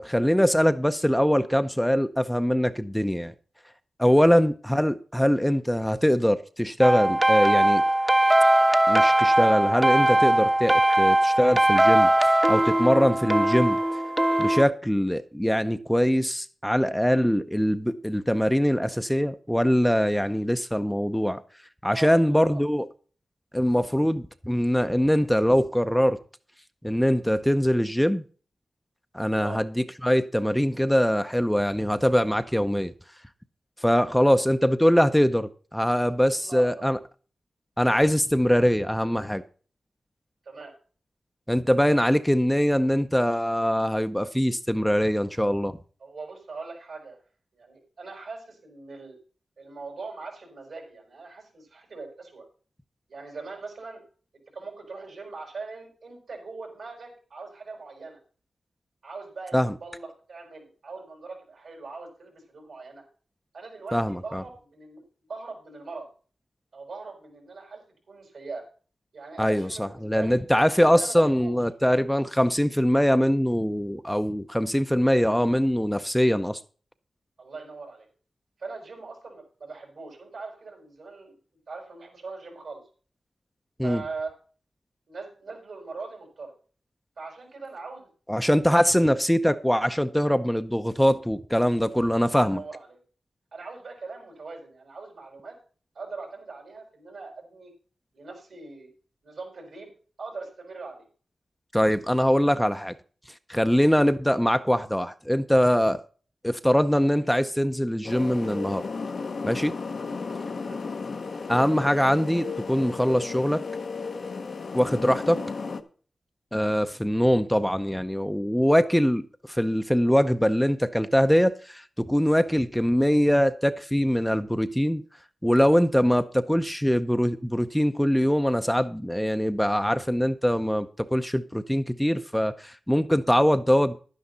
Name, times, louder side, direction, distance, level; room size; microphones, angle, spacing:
voice 1, 0.0-3.3 4.0-7.8 8.9-13.8 14.4-21.4 21.8-22.9 23.5-26.2 26.8-28.2 29.1-32.9 33.8-37.0 37.8-39.4 41.5-45.8 59.5-59.7 63.9-64.4 69.4-76.6 83.8-84.0 88.3-92.6 101.7-102.9 103.5-106.0 106.4-108.8 109.4-109.8 111.5-113.6 114.7-115.4 116.5-125.0 125.4-134.0, equal, 5° left, 0.6 m, -23 dB
sound 1, 6.8-14.6, right 1 dB, 20° right, 1.0 m, -20 dB
voice 2, 21.9-22.6 29.4-29.6 36.2-36.9 40.4-40.7 46.0-47.2 47.5-49.2 49.6-52.5 53.1-54.0 54.5-58.2 59.0-63.0 63.5-65.0 65.3-66.1 66.7-68.6 69.1-70.4 70.9-71.5 77.4-78.1 78.6-81.4 81.7-82.8 83.8-84.4 85.1-86.5 87.2-88.1 92.2-93.0 93.5-95.6 95.9-97.7 98.1-98.9 99.2-99.9 100.2-101.1 109.9-110.1 110.6-110.8, right 4 dB, 80° right, 5.5 m, -41 dB
sound 2, 108.0-115.8, left 4 dB, 70° left, 0.9 m, -34 dB
11.0 x 9.8 x 4.1 m
cardioid pair, 50°, 0 cm